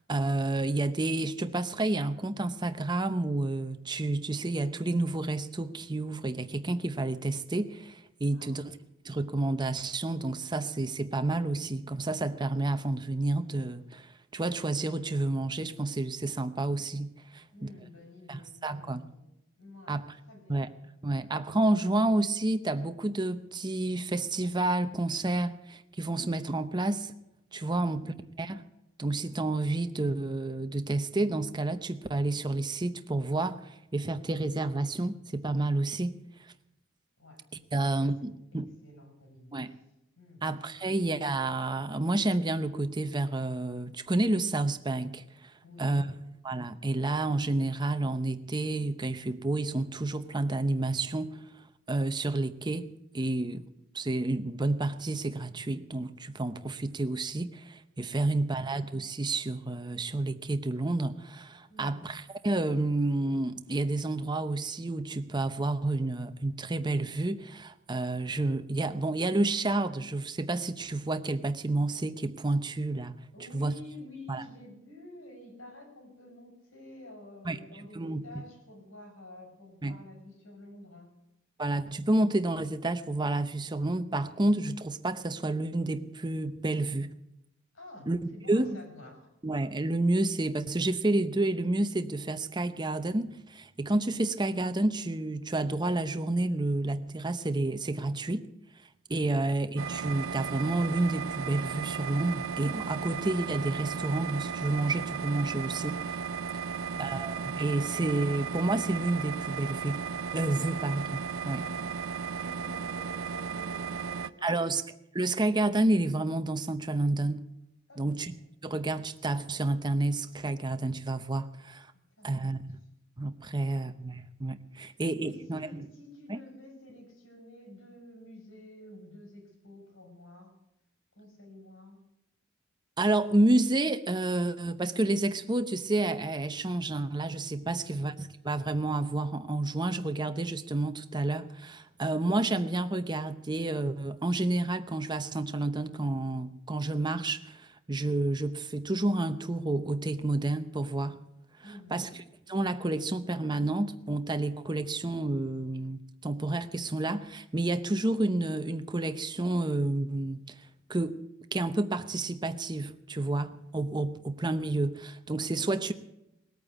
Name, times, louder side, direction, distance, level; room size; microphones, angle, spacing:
voice 1, 0.0-8.6 9.0-17.4 18.3-19.0 19.9-20.1 20.5-20.7 21.0-27.1 27.5-28.6 29.0-36.5 37.7-38.7 39.5-39.7 40.4-45.5 45.8-46.0 46.4-51.4 51.9-52.9 53.1-53.6 53.9-73.1 73.5-73.7 74.3-74.4 77.4-78.2 79.8-80.0 81.6-87.2 88.1-88.2 88.5-88.8 89.4-98.5 99.1-106.0 107.0-110.1 110.3-111.1 111.5-111.6 114.4-114.8 115.1-117.4 118.0-118.3 118.6-121.9 122.2-122.8 123.2-125.9 126.3-126.4 133.0-151.2 151.9-152.1 152.5-161.2 161.5-165.9, right 2 dB, 20° right, 0.8 m, -30 dB
voice 2, 8.2-8.7 17.3-20.8 27.7-28.2 37.2-37.9 38.2-39.7 40.2-40.5 45.6-46.1 61.7-62.1 73.3-81.3 87.7-89.3 106.6-107.2 110.7-110.8 111.4-114.8 117.9-118.3 121.9-122.5 123.5-124.0 124.8-130.6 131.2-132.0 137.7-138.0 151.6-152.2, left 2 dB, 80° left, 5.8 m, -50 dB
sound 1, 99.8-114.3, right 6 dB, 85° right, 0.6 m, -35 dB
19.0 x 8.8 x 8.2 m
head